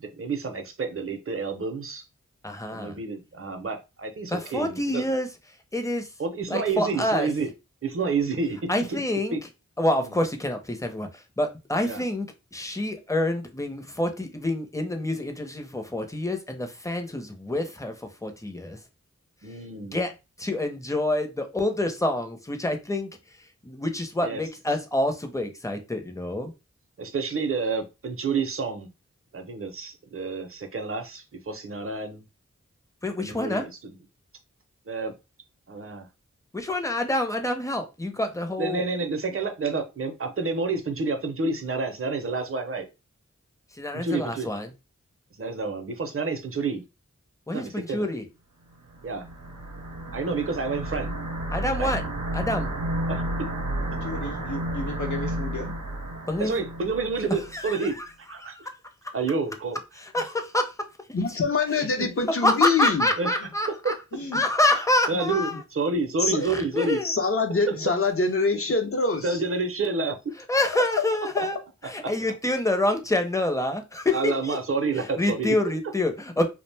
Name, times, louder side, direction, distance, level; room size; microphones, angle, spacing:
voice 1, 0.0-2.0 2.7-5.0 6.2-7.5 7.8-9.0 9.3-9.4 10.1-10.2 11.8-12.0 19.4-20.1 24.2-24.4 27.0-28.9 29.3-32.2 33.2-33.9 34.9-35.1 35.7-36.1 38.6-42.9 43.9-44.5 45.4-46.8 47.5-48.1 49.0-49.2 50.1-51.1 51.8-52.0 53.1-53.2 56.4-58.6 59.1-59.8 63.2-63.3 63.8-63.9 65.1-67.0 69.2-70.1 72.0-72.1 74.1-75.5, right 4 dB, 50° right, 0.6 m, -29 dB
voice 2, 2.4-3.0 4.3-5.3 5.7-6.1 6.5-7.3 8.7-9.4 9.8-18.8 19.5-19.6 19.9-20.1 20.4-26.5 33.0-33.7 36.5-38.8 43.7-44.7 47.5-48.3 51.5-52.0 52.3-52.7 56.3-56.6 57.3-58.1 58.4-58.8 59.0-59.1 59.9-60.8 61.1-61.4 61.7-61.9 62.4-64.0 64.3-65.6 66.4-67.1 70.5-74.6 74.9-76.5, left 1 dB, 10° left, 0.6 m, -27 dB
sound 1, 48.9-57.6, right 1 dB, 90° right, 0.6 m, -32 dB
voice 3, 54.0-55.7 64.1-64.5 65.1-65.2 65.5-65.6 67.7-67.9, left 2 dB, 80° left, 0.8 m, -35 dB
voice 4, 61.1-63.0 66.2-66.5 67.0-69.3, left 4 dB, 50° left, 0.6 m, -24 dB
2.4 x 2.1 x 3.2 m
wide cardioid pair, 40°, 30 cm